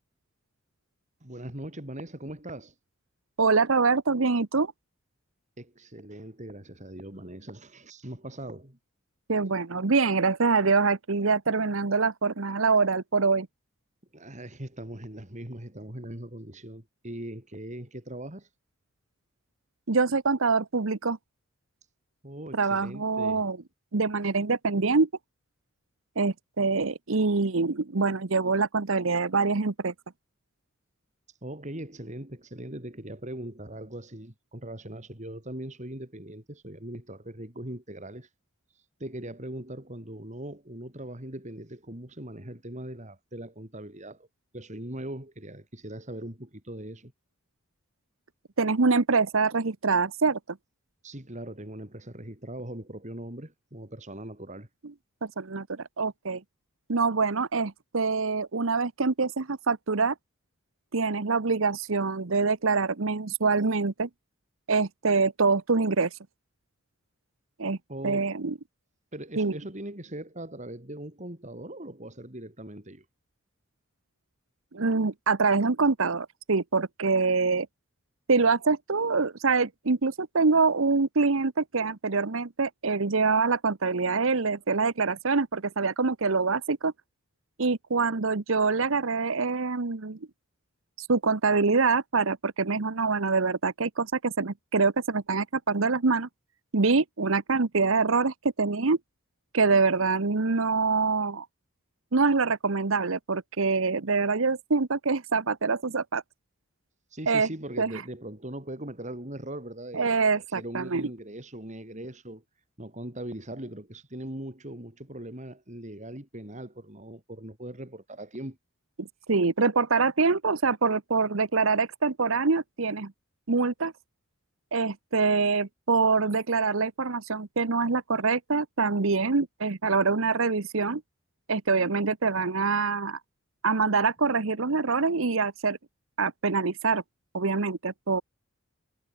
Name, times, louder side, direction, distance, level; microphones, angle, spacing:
voice 1, 1.2-2.7 5.6-8.8 14.1-18.5 22.2-23.5 31.3-38.3 38.7-44.3 44.5-47.1 51.0-54.7 67.9-68.4 69.1-73.1 107.1-110.3 110.6-112.4 112.8-118.6, right 1 dB, 35° right, 4.2 m, -40 dB
voice 2, 3.4-4.7 9.3-13.5 19.9-21.2 22.5-23.6 23.9-25.1 26.2-29.9 48.6-50.6 55.2-56.4 56.9-60.1 60.9-64.1 64.7-66.1 67.6-67.8 68.0-68.5 69.4-69.5 74.7-77.7 78.3-86.9 87.6-90.2 91.0-96.3 96.7-99.0 99.5-101.5 102.1-106.2 107.3-107.5 107.8-107.9 109.9-111.0 119.0-123.1 123.5-123.9 124.7-131.0 131.5-133.2 133.6-135.8 136.2-137.0 137.3-138.2, right 4 dB, 65° right, 1.0 m, -25 dB
head